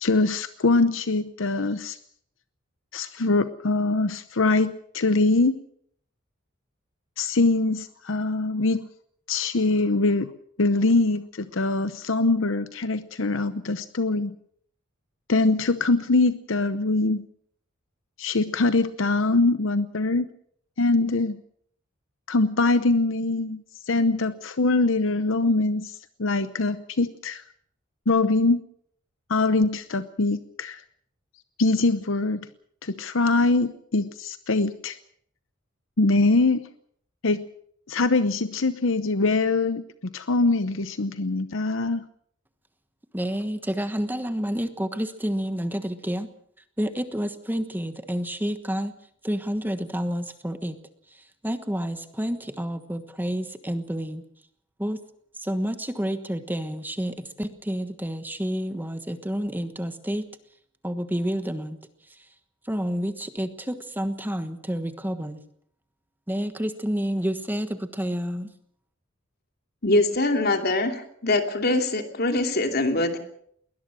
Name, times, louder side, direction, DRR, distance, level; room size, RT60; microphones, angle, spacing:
voice 1, 0.0-2.0 2.9-5.6 7.2-8.9 9.3-10.3 10.6-14.3 15.3-17.2 18.2-20.3 20.8-21.4 22.3-25.9 26.2-27.4 28.1-28.6 29.3-30.8 31.6-32.5 32.8-35.0 36.0-36.7 37.2-37.4 37.9-39.8 40.1-42.0, left 3 dB, 70° left, 12 dB, 0.8 m, -23 dB
voice 2, 43.1-46.3 46.8-48.9 49.2-50.8 51.1-54.2 54.8-55.0 55.4-60.2 60.8-61.8 62.1-62.2 62.6-65.4 66.3-68.5, equal, 10° right, 9 dB, 1.3 m, -29 dB
voice 3, 69.8-73.2, left 2 dB, 50° left, 5 dB, 2.8 m, -23 dB
21.5 x 20.0 x 6.3 m, 0.66 s
head